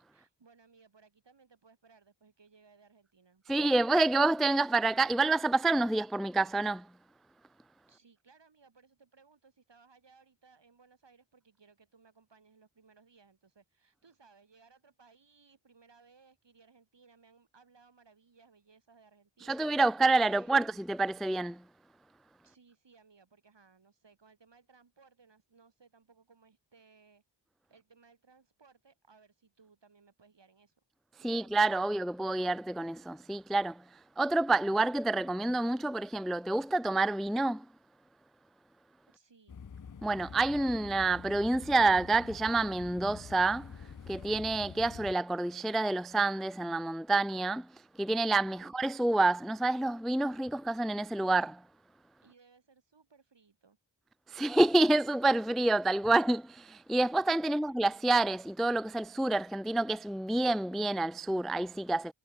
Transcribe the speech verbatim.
Bueno, amiga, por aquí también te puedo esperar después que llegue de Argentina. Sí, después de que vos te vengas para acá. Igual vas a pasar unos días por mi casa, ¿o no? Sí, claro, amiga, por eso te pregunto si estabas allá ahorita en Buenos Aires porque quiero que tú me acompañes en los primeros días. Entonces, tú sabes, llegar a otro país, primera vez que iría a Argentina, me han hablado maravillas, bellezas de Yo te Argentina. voy a ir a buscar al aeropuerto, si te parece bien. Sí, sí, amiga, porque, ajá, no sé, con el tema del transporte, no, no sé tampoco cómo esté el tema del transporte, a ver si tú también me puedes guiar en eso. Sí, claro, obvio que puedo guiarte con eso. Sí, claro. Otro pa- lugar que te recomiendo mucho, por ejemplo, ¿te gusta tomar vino? Sí, Bueno, hay una provincia de acá que se llama Mendoza, que tiene, queda sobre la cordillera de los Andes, en la montaña, que tiene las mejores uvas. No sabes los vinos ricos que hacen en ese lugar. y debe ser súper frito. Sí, es súper frío, tal cual. Y después también tenés los glaciares y todo lo que es el sur argentino, que es bien, bien al sur. Ahí sí que hace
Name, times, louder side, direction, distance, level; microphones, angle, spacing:
voice 1, 0.1-4.0 7.9-19.6 20.3-20.8 22.4-27.2 27.7-30.7 31.2-31.8 39.1-39.6 48.6-48.9 52.2-53.8 57.4-57.8, right 4 dB, 65° right, 8.0 m, -63 dB
voice 2, 3.5-6.8 19.5-21.6 31.2-33.8 34.2-37.6 40.0-43.7 44.1-47.7 48.0-51.6 54.3-62.1, right 2 dB, ahead, 0.3 m, -28 dB
sound 1, 39.5-45.1, left 6 dB, 45° left, 0.9 m, -47 dB
cardioid pair, 45°, 45 cm